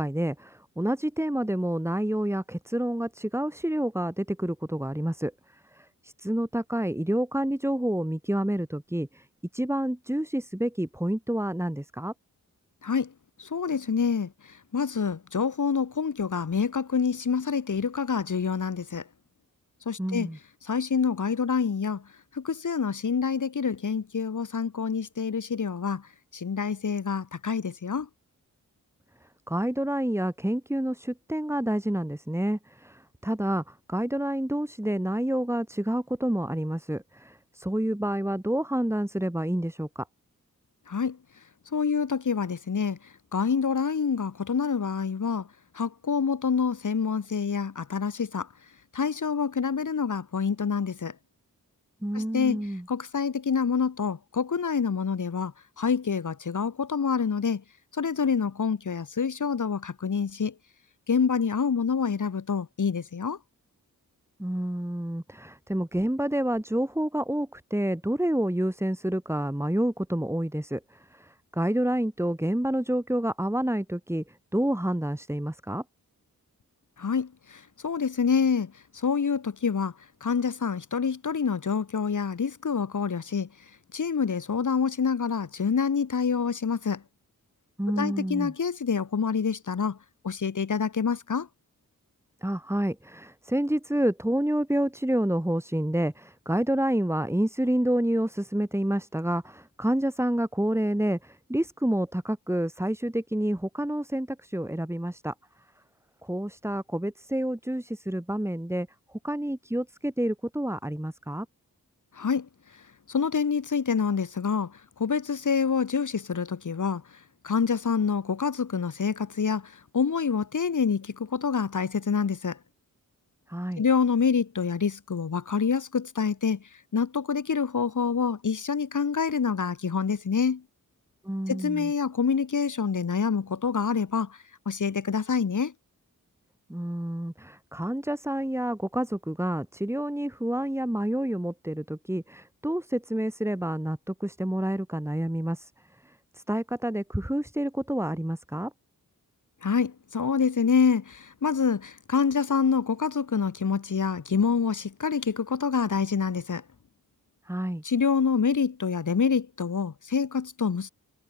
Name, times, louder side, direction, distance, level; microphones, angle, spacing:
voice 1, 0.0-5.3 5.7-9.3 9.5-12.1 20.0-20.4 29.5-40.0 52.0-52.9 64.4-74.2 74.5-75.8 87.8-88.5 92.4-105.3 106.2-108.9 109.2-111.5 123.5-123.8 131.2-131.9 136.7-145.7 146.1-148.7 157.5-157.8, right 1 dB, 5° right, 7.9 m, -28 dB
voice 2, 12.8-13.1 13.4-14.3 14.7-19.0 19.9-20.3 20.6-22.0 22.3-26.0 26.3-28.1 40.9-41.2 41.7-43.0 43.3-45.5 45.7-48.5 48.9-51.1 52.1-57.6 58.0-60.5 61.1-63.4 77.0-79.9 80.2-83.5 83.9-87.0 87.9-90.0 90.2-91.5 112.2-112.5 113.1-114.7 115.0-117.0 117.4-122.6 123.8-126.6 126.9-130.6 131.5-134.4 134.7-135.7 149.6-156.6 157.8-160.9, left 6 dB, 60° left, 2.5 m, -27 dB
wide cardioid pair, 85°, 34 cm